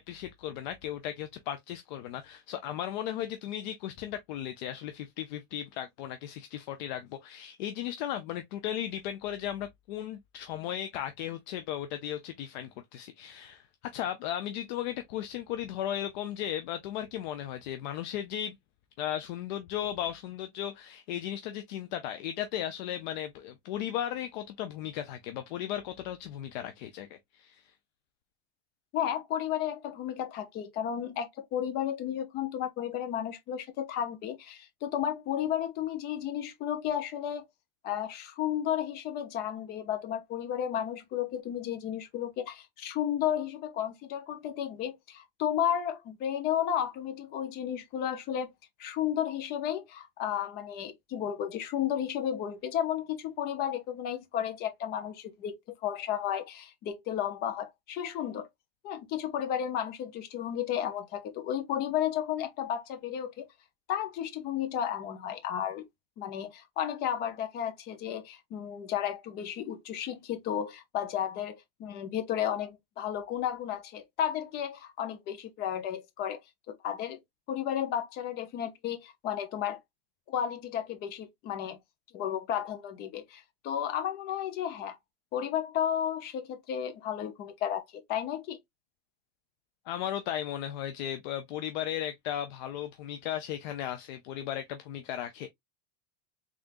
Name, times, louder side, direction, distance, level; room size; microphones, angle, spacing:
voice 1, 0.0-13.7 13.9-18.6 19.0-27.7 89.9-95.5, left 11 dB, 50° left, 0.6 m, -36 dB
voice 2, 28.9-37.5 37.8-48.5 48.8-58.5 58.8-63.5 63.9-65.8 66.2-76.4 76.7-77.2 77.5-79.8 80.3-81.8 82.1-85.0 85.3-88.6, left 10 dB, 30° left, 0.9 m, -33 dB
3.7 x 3.6 x 2.5 m
supercardioid pair, 160°, 31 cm